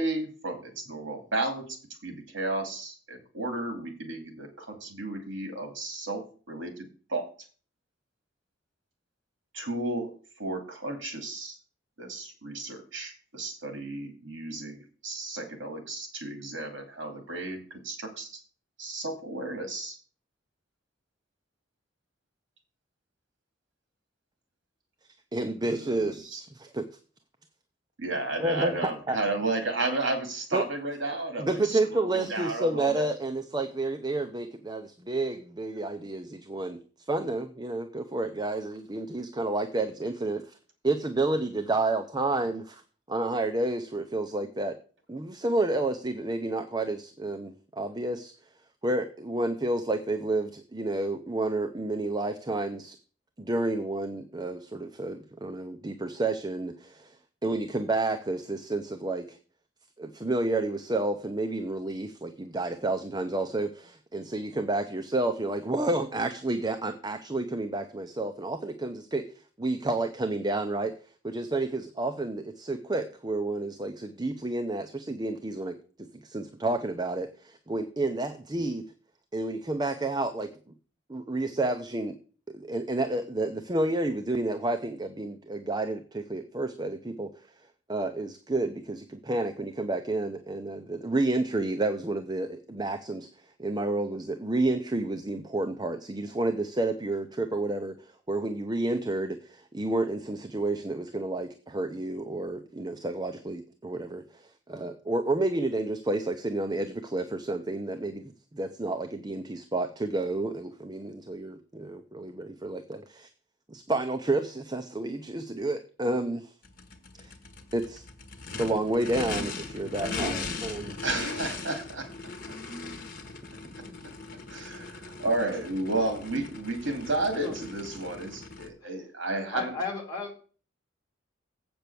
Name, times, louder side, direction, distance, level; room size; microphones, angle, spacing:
voice 1, 0.0-1.6 2.0-7.3 9.5-10.1 10.4-11.6 12.0-14.8 15.0-18.4 18.8-20.0 25.7-26.4 28.0-33.1 121.0-122.1 124.5-129.7, right 2 dB, 75° right, 2.6 m, -33 dB
voice 2, 25.3-26.9 28.4-29.2 30.5-30.7 31.4-36.8 37.1-40.6 40.8-42.8 43.1-44.8 45.1-48.3 48.8-53.0 53.4-57.2 57.4-59.4 60.0-69.2 69.6-70.9 71.2-78.9 79.3-80.5 81.1-82.1 82.5-87.3 87.9-93.3 93.6-113.3 113.7-116.5 117.2-117.3 117.7-118.0 118.6-121.0 123.6-124.0, right 2 dB, 20° right, 0.6 m, -30 dB
Race car auto racing / Idling / Accelerating revving vroom, 116.6-128.7, left 3 dB, 45° left, 1.4 m, -39 dB
voice 3, 129.5-130.5, left 4 dB, 20° left, 2.8 m, -34 dB
7.9 x 6.1 x 6.9 m
head